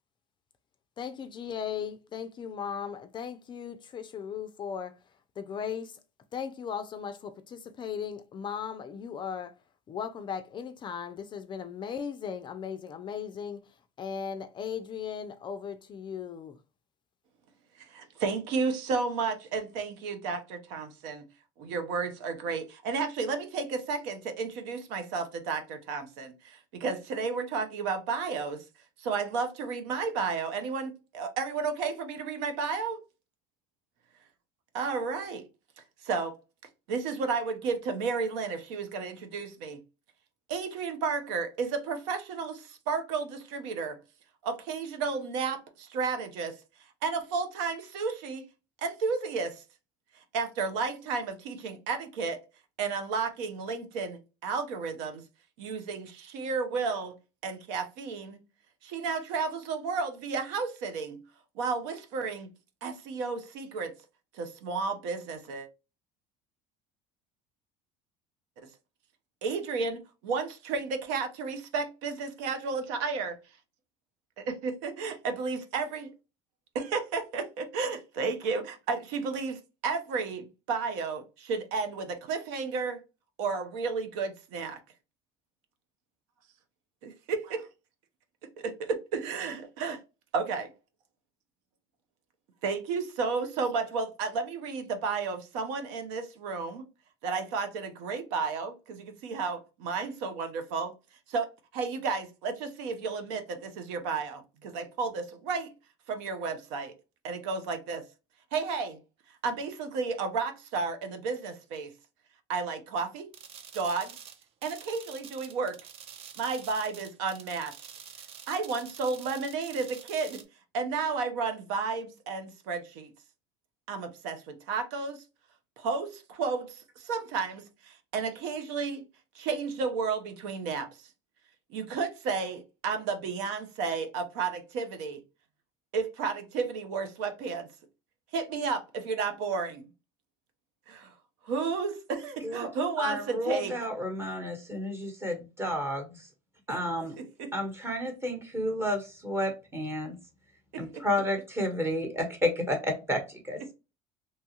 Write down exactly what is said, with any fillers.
Thank you, G A. Thank you, Mom. Thank you, Trisha Rue, for the grace. Thank you all so much for participating. Mom, you are welcome back anytime. This has been amazing, amazing, amazing. And Adrian, over to you. Thank you so much. And thank you, Doctor Thompson. Your words are great. And actually, let me take a second to introduce myself to Doctor Thompson, because today we're talking about bios. So I'd love to read my bio. Anyone, everyone okay for me to read my bio? All right. So this is what I would give to Mary Lynn if she was going to introduce me. Adrian Barker is a professional sparkle distributor, occasional nap strategist, and a full-time sushi enthusiast. After a lifetime of teaching etiquette and unlocking LinkedIn algorithms using sheer will and caffeine, she now travels the world via house sitting while whispering S E O secrets to small businesses. Adrian once trained a cat to respect business casual attire. I believes every Thank you. Uh, she believes every bio should end with a cliffhanger or a really good snack. Okay. Thank you so, so much. Well, uh, let me read the bio of someone in this room that I thought did a great bio, because you can see how mine's so wonderful. So, hey, you guys, let's just see if you'll admit that this is your bio, because I pulled this right from your website, and it goes like this. Hey, hey, I'm basically a rock star in the business space. I like coffee, dogs, and occasionally doing work. My vibe is unmatched. I once sold lemonade as a kid, and now I run vibes and spreadsheets. I'm obsessed with tacos, post quotes sometimes, and occasionally change the world between naps. You could say I'm the Beyonce of productivity, if productivity wore sweatpants. Hit me up if you're not boring. Who's Well, who wants I to rolled take? out Ramona as soon as you said dogs. Um, I'm trying to think who loves sweatpants and productivity. Okay, go ahead. Back to you guys.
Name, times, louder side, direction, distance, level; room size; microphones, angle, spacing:
voice 1, 1.0-5.0 5.4-6.0 6.3-9.6 9.9-16.6, left 7 dB, 30° left, 0.4 m, -37 dB
voice 2, 17.8-21.2 21.6-28.6 29.0-33.0 34.7-35.4 36.0-36.4 36.9-39.8 40.5-44.0 44.4-46.6 47.0-48.5 48.8-49.6 50.3-52.4 52.8-55.2 55.6-57.1 57.4-58.4 58.8-61.2 61.6-62.5 62.8-63.9 64.3-65.7 69.4-73.4 74.4-76.1 76.7-83.0 83.4-84.8 87.0-87.7 88.6-90.0 90.3-90.7 92.6-96.9 97.2-100.9 101.3-105.7 106.1-106.9 107.2-108.0 108.5-109.0 109.4-111.9 112.5-113.3 113.7-114.2 114.6-115.8 116.4-117.9 118.5-120.4 120.7-123.1 123.9-125.2 125.8-129.0 129.3-131.1 131.7-135.2 135.9-137.7 138.3-139.9 140.9-141.1 141.4-143.7 146.7-146.8 147.2-147.5 150.7-151.0, right 4 dB, 80° right, 0.7 m, -32 dB
sound 1, 113.3-120.4, right 7 dB, 40° right, 0.5 m, -48 dB
voice 3, 143.0-146.3 146.7-147.2 147.5-150.1 150.8-153.6, left 1 dB, 15° right, 1.1 m, -31 dB
3.0 x 2.3 x 2.8 m
supercardioid pair, 110°, 15 cm